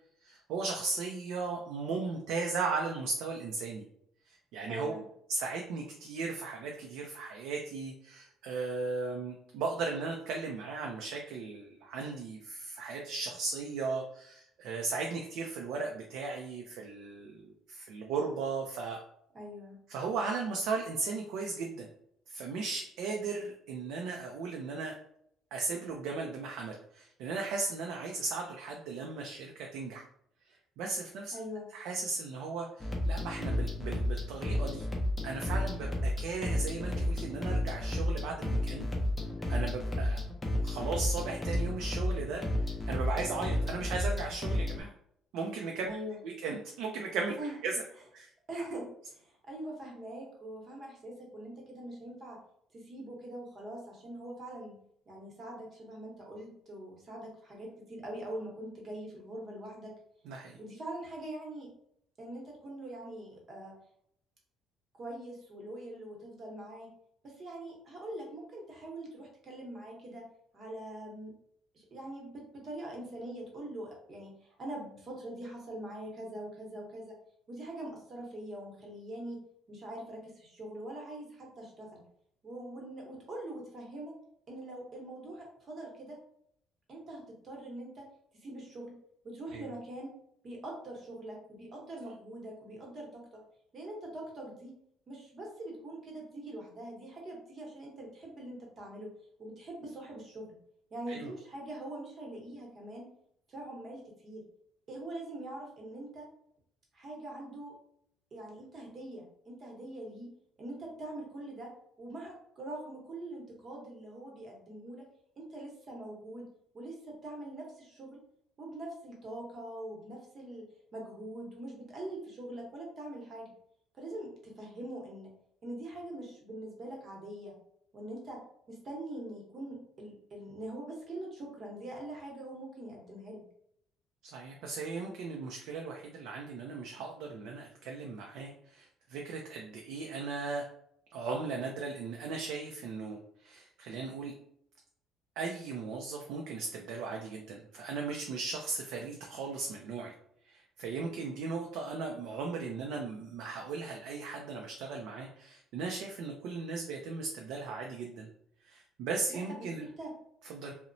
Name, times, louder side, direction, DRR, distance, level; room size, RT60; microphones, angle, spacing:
voice 1, 0.2-3.8 4.3-4.9 5.3-19.0 19.9-21.9 22.3-24.9 25.5-30.0 30.5-31.3 31.7-34.9 35.2-38.9 39.5-40.2 40.6-42.4 42.9-44.9 45.3-45.9 46.2-47.3 47.6-47.8 48.1-48.3 60.2-60.6 89.5-89.7 101.1-101.3 134.2-140.6 141.1-144.3 145.4-150.1 150.5-158.3 158.6-159.9 160.5-160.7, right 4 dB, 80° right, 1 dB, 0.3 m, -37 dB
voice 2, 4.7-5.0 19.3-19.8 31.3-31.7 45.9-46.2 47.4-47.5 48.5-52.4 52.7-54.8 55.1-59.9 60.6-61.7 62.2-63.7 64.9-66.9 67.2-70.2 70.5-71.3 71.7-77.1 77.5-79.4 79.7-82.0 82.4-84.1 84.5-86.2 86.9-88.0 88.3-88.9 89.2-90.1 90.4-93.2 93.7-94.7 95.1-99.1 99.4-100.5 100.9-103.1 103.5-104.4 104.9-106.2 106.9-107.7 108.3-110.3 110.6-111.7 112.0-115.0 115.4-116.4 116.7-118.2 118.6-120.6 120.9-123.5 123.9-125.3 125.6-127.5 127.9-128.4 128.7-133.4 159.3-160.1, right 1 dB, 35° right, -1 dB, 0.9 m, -43 dB
sound 1, 32.8-44.8, left 1 dB, 10° left, 0.5 m, -32 dB
2.9 x 2.0 x 2.6 m, 0.70 s
cardioid pair, 150°, 0 cm